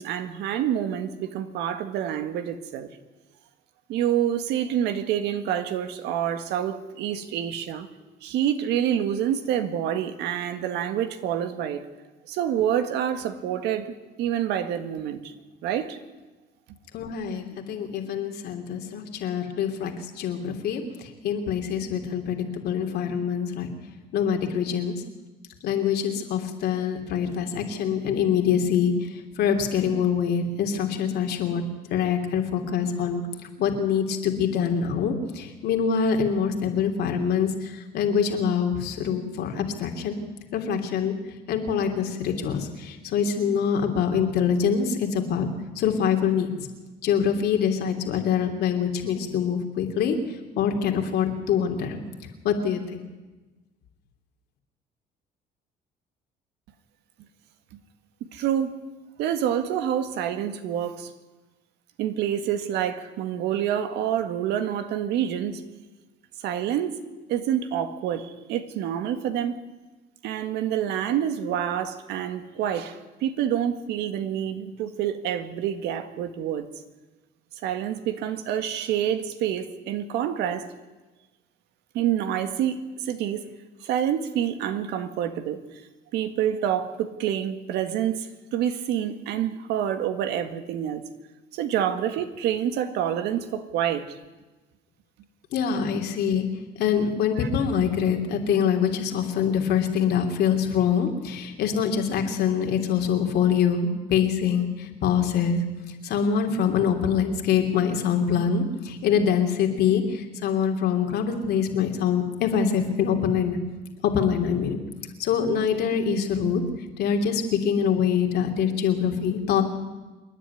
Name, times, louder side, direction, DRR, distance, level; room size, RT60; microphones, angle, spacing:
voice 1, 0.0-2.9 3.9-7.9 8.2-11.8 12.3-15.3 15.6-16.0 58.3-58.8 59.2-61.1 62.0-65.6 66.4-67.0 67.3-69.6 70.2-76.7 77.6-80.7 81.9-83.4 83.8-85.6 86.1-91.1 91.5-94.2 97.4-97.5, right 10 dB, 85° right, 9 dB, 1.8 m, -27 dB
voice 2, 16.9-23.7 24.1-25.0 25.6-28.9 29.4-31.6 31.9-33.2 33.6-40.2 40.5-41.1 41.5-45.5 45.8-46.7 47.0-50.2 50.6-52.0 52.4-53.1 95.5-96.5 96.8-105.6 106.0-113.6 114.0-114.8 115.2-116.6 117.0-119.6, left 7 dB, 70° left, 4 dB, 3.1 m, -24 dB
27.0 x 10.5 x 9.8 m, 1.2 s
cardioid pair, 110°, 17 cm